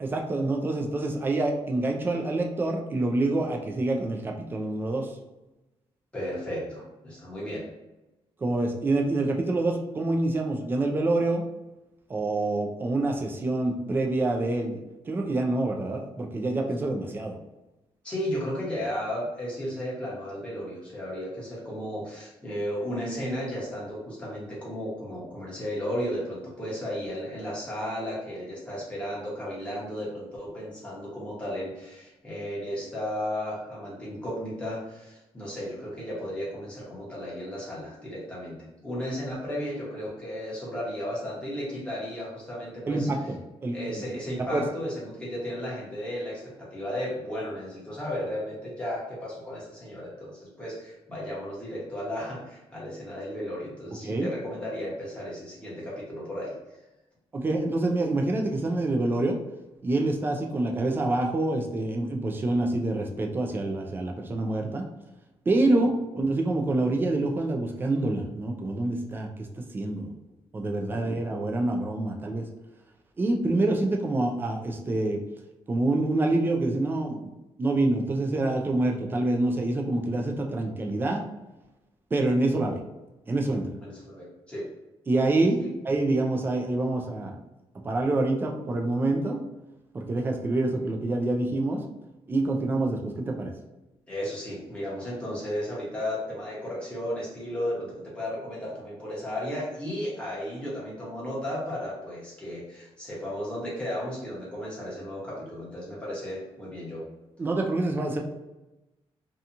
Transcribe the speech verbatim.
Exacto, ¿no? Entonces, entonces ahí engancho al, al lector y lo obligo a que siga con el capítulo número dos. Perfecto, está muy bien. ¿Cómo ves? Y en el, en el capítulo dos, ¿cómo iniciamos? ¿Ya en el velorio o, o una sesión previa de él? Yo creo que ya no, ¿verdad? Porque ya, ya pensó demasiado. Sí, yo creo que ya es irse de plano al velorio, o sea, habría que hacer como eh, una escena ya estando justamente como, como, como en ese velorio, de pronto pues ahí en, en la sala, que él ya está esperando, cavilando, de pronto pensando como tal en, en esta amante incógnita, no sé, yo creo que ya podría comenzar como tal ahí en la sala directamente. Una escena previa yo creo que sobraría bastante y le quitaría justamente El pues impacto. El, ese, ese la pues, impacto, ese mood que ya tiene la gente de la expectativa de, bueno, necesito saber realmente ya qué pasó con este señor. Entonces, pues vayámonos directo a la, a la escena del velorio. Entonces, ok. sí te recomendaría empezar ese siguiente capítulo por ahí. Ok, entonces mira, imagínate que están en el velorio y él está así con la cabeza abajo, este, en, en posición así de respeto hacia, el- hacia la persona muerta, pero cuando así como con la orilla del ojo anda buscándola, ¿no? Como dónde está, qué está haciendo, o de verdad era, o era una broma, tal vez. Y primero siente como, a- este, como un, un alivio que dice, no, no vino, entonces era otro muerto, tal vez, no sé, hizo como que le hace esta tranquilidad, pero en eso la ve, en eso entra. En eso lo ve. Sí, Y ahí, sí. ahí digamos, ahí, ahí vamos a, a pararlo ahorita por el momento, porque deja de escribir eso que lo que ya, ya dijimos, y continuamos después. ¿Qué te parece? Eso sí, miramos entonces ahorita tema de corrección, estilo, de pronto que te pueda recomendar también por esa área y ahí yo también tomo nota para pues que sepamos dónde quedamos y dónde comenzar ese nuevo capítulo. Entonces me parece muy bien, Joe. No te preocupes, va a ser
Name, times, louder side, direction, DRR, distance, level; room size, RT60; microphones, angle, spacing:
voice 1, 0.0-5.1 8.4-11.4 12.1-14.8 15.1-17.4 42.9-44.0 44.4-44.7 54.0-54.3 57.3-59.4 59.8-64.9 65.5-70.1 70.5-72.5 73.2-75.2 75.7-77.3 77.6-81.2 82.1-82.8 83.3-83.7 85.1-87.4 87.8-89.4 89.9-91.8 92.3-93.5 107.4-108.2, right 2 dB, 20° right, 2 dB, 0.3 m, -26 dB
voice 2, 6.1-7.6 18.0-43.1 43.7-56.5 70.9-71.2 83.8-84.6 85.6-85.7 94.1-107.0, equal, 10° left, -7 dB, 1.0 m, -34 dB
2.8 x 2.3 x 2.5 m, 1.0 s
wide cardioid pair, 175°, 11 cm